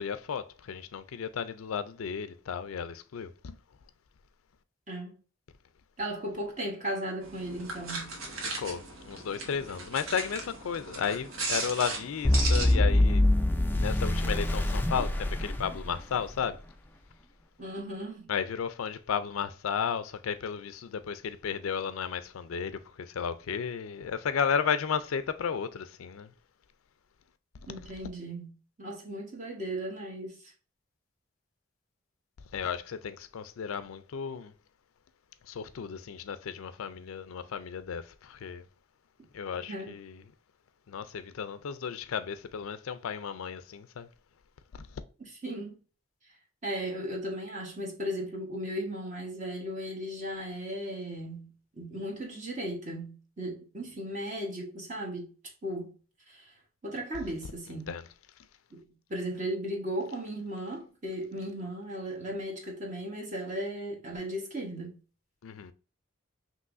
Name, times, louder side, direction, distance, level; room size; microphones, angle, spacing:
voice 1, 0.0-3.5 8.6-13.2 13.8-16.6 18.3-26.3 32.5-34.5 35.5-38.6 39.3-40.2 40.9-44.1 44.7-44.9 57.9-58.0 65.4-65.7, left 7 dB, 90° left, 0.4 m, -34 dB
voice 2, 4.9-5.2 6.0-8.2 17.6-18.3 27.7-28.5 28.8-30.4 39.7-40.0 45.2-45.8 46.6-55.3 55.6-55.9 56.3-56.5 56.8-58.0 58.7-65.0, right 1 dB, 35° right, 1.1 m, -36 dB
sound 1, 7.2-12.7, right 3 dB, 85° right, 1.2 m, -37 dB
sound 2, 12.2-16.4, left 1 dB, 10° left, 0.3 m, -25 dB
5.4 x 3.0 x 2.5 m
head